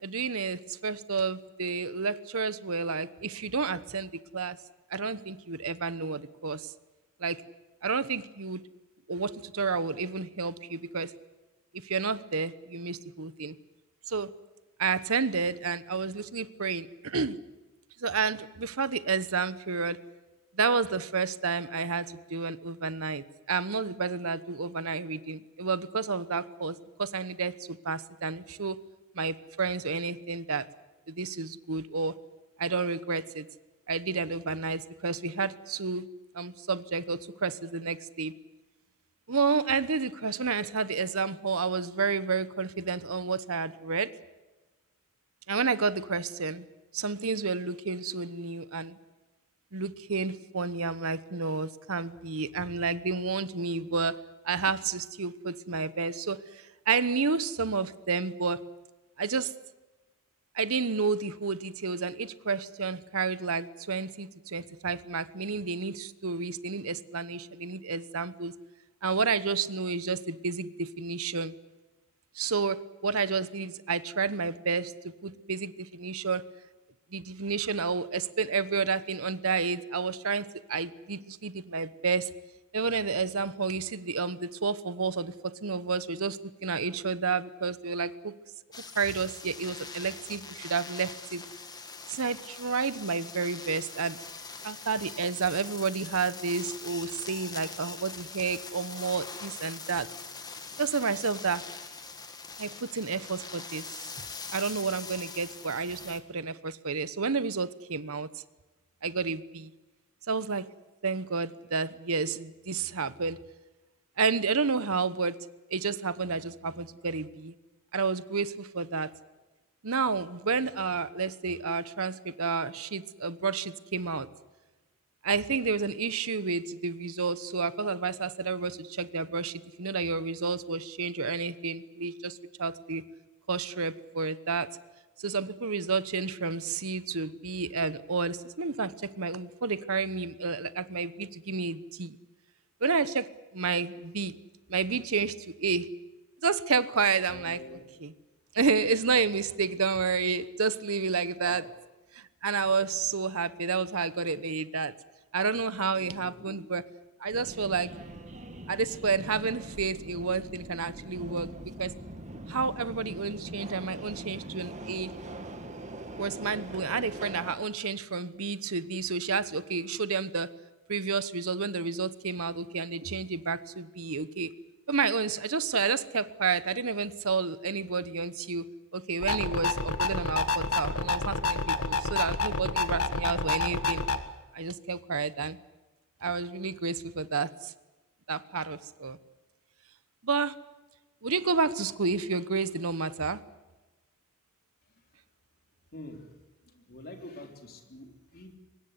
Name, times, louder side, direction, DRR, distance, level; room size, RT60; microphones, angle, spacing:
voice 1, 0.0-4.6 4.9-6.7 7.2-7.4 7.8-8.6 9.1-11.1 11.8-13.5 14.1-14.3 14.8-17.4 18.0-20.0 20.5-28.8 29.1-30.7 31.1-32.2 32.6-33.5 33.9-36.1 36.3-38.3 39.3-44.1 45.5-46.7 46.9-49.0 49.7-54.2 54.4-58.6 59.2-59.5 60.5-68.5 69.0-71.5 72.3-76.4 77.1-82.3 82.7-88.3 88.9-91.4 92.1-94.2 94.6-100.1 100.8-101.6 102.6-103.8 104.5-108.3 109.0-109.7 110.3-110.7 111.0-113.4 114.2-115.4 115.7-117.5 117.9-119.1 119.8-124.3 125.2-133.0 133.5-134.7 135.2-142.2 142.8-143.3 143.5-144.4 144.7-145.9 146.4-147.6 148.0-148.1 148.5-151.6 152.1-154.9 155.3-156.8 157.2-157.9 158.7-161.5 161.8-161.9 162.5-165.1 166.2-170.5 170.9-174.5 174.9-178.6 178.9-184.0 184.5-185.6 186.2-187.7 188.3-189.2 190.2-190.6 191.2-193.4, right 5 dB, 70° right, 16 dB, 1.1 m, -30 dB
sound 1, 88.7-106.2, left 4 dB, 20° left, 2.2 m, -43 dB
voice 2, 147.3-147.9 149.0-149.3 151.4-151.7 155.9-156.6 195.9-196.3 196.7-198.6, left 1 dB, 45° left, 4 dB, 3.8 m, -46 dB
Subway metro underground, 157.3-167.5, right 1 dB, 35° right, 2.3 m, -42 dB
sound 2, 179.2-184.2, left 3 dB, 85° left, 1.8 m, -29 dB
24.0 x 20.5 x 8.2 m, 1.1 s
head